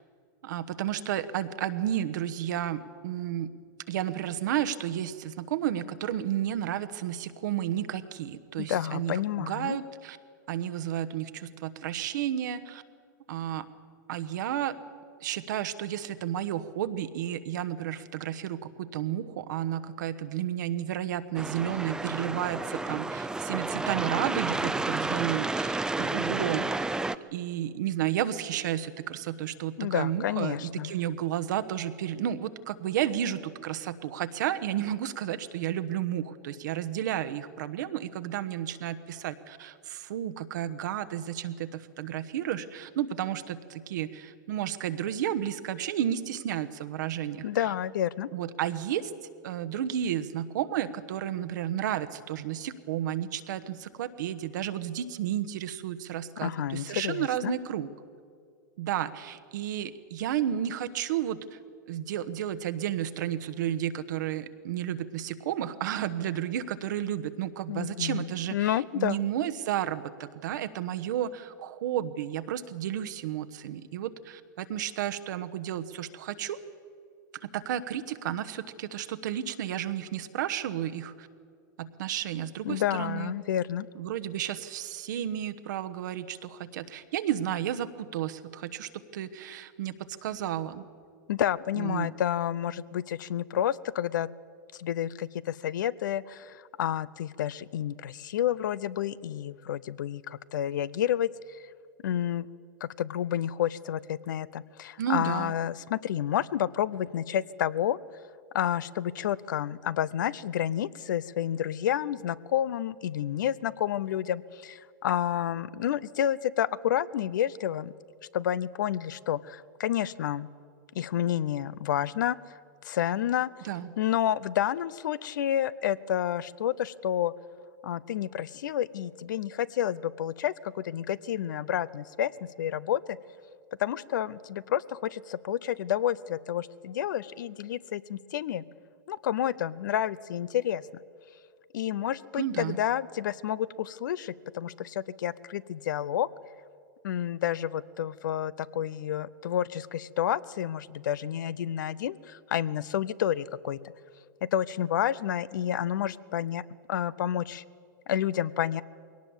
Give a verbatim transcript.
А, потому что од одни друзья, м, я, например, знаю, что есть знакомые у меня, которым не нравятся насекомые никакие. То есть Да, они их понимаю. пугают, они вызывают у них чувство отвращения. А, а я считаю, что если это мое хобби, и я, например, фотографирую какую-то муху, а она какая-то для меня невероятно зеленая, переливается там всеми цветами радуги, как это думаю, ого. И не знаю, я восхищаюсь этой красотой, что вот такая Да, муха, и конечно. такие у нее глаза тоже пере ну, вот как бы я вижу тут красоту, хотя я не могу сказать, что я люблю мух. То есть я разделяю их проблему, и когда мне начинают писать: "Фу, какая гадость, зачем ты это фотографируешь?" Ну, потому что это такие, ну, можно сказать, друзья, близкое общение, не стесняются в выражениях. Да, верно. Вот. А есть, э, другие знакомые, которым, например, нравятся тоже насекомые, они читают энциклопедии, даже вот с детьми интересуются, рассказывают. Ага, То есть совершенно интересно. разный круг. Да, и я не хочу вот сдел делать отдельную страницу для людей, которые не любят насекомых, а для других, которые любят. Ну, как бы, а зачем? Мгм. Это же Ну да. не мой заработок, да, это мое хобби. Я просто делюсь эмоциями. И вот поэтому считаю, что я могу делать все, что хочу, а такая критика, она все таки это что-то личное. Я же у них не спрашиваю их отношения. А с другой Да, стороны, верно. вроде бы сейчас все имеют право говорить, что хотят. Я не знаю, я запуталась. Вот хочу, чтобы ты мне подсказала. Да, понимаю, М, это может быть очень непросто, когда тебе дают какие-то советы, а ты их даже и не просила вроде бы, и вроде бы и как-то реагировать м, как-то грубо не хочется в ответ на это. ну да. А, смотри, можно попробовать начать с того, а, чтобы четко обозначить границы своим друзьям, знакомым или незнакомым людям. А, ну, сделать это аккуратно и вежливо, чтобы они поняли, что, конечно, их мнение важно, ценно, Да. но в данном случае это что-то, что а, ты не просила, и тебе не хотелось бы получать какую-то негативную обратную связь на свои работы, потому что тебе просто хочется получать удовольствие от того, что ты делаешь, и делиться этим с теми, ну, кому это нравится и интересно. И, может Ну быть, да. тогда тебя смогут услышать, потому что все-таки открытый диалог, м, даже вот в такой э, творческой ситуации, может быть, даже не один на один, а именно с аудиторией какой-то, это очень важно, и оно может поня- э, помочь людям понять,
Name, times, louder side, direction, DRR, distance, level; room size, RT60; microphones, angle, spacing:
voice 1, 0.4-3.5 3.9-10.2 10.5-12.8 13.3-13.7 14.1-14.7 15.2-27.0 27.3-47.5 48.3-49.1 49.4-57.9 58.8-61.6 61.9-76.6 77.4-81.3 81.8-83.3 83.9-89.9 90.2-90.8 91.8-92.1 105.0-105.5 123.6-123.9 142.4-142.8, right 11 dB, 65° right, 10 dB, 1.1 m, -32 dB
voice 2, 8.6-9.8 29.8-30.9 47.4-48.3 56.4-57.5 67.7-69.3 82.6-83.9 91.3-94.3 94.8-101.6 102.0-102.5 102.8-108.0 108.5-117.9 118.3-120.5 120.9-122.4 122.8-123.7 124.0-127.3 127.8-132.3 132.6-133.2 133.8-138.6 139.1-141.0 141.7-146.3 147.0-153.8 154.4-156.6 156.9-157.6 158.1-158.8, left 11 dB, 70° left, 19 dB, 0.6 m, -30 dB
sound 1, 21.4-27.2, right 2 dB, 5° right, 0.5 m, -31 dB
21.0 x 18.0 x 7.2 m, 2.3 s
hypercardioid pair, 110°, 11 cm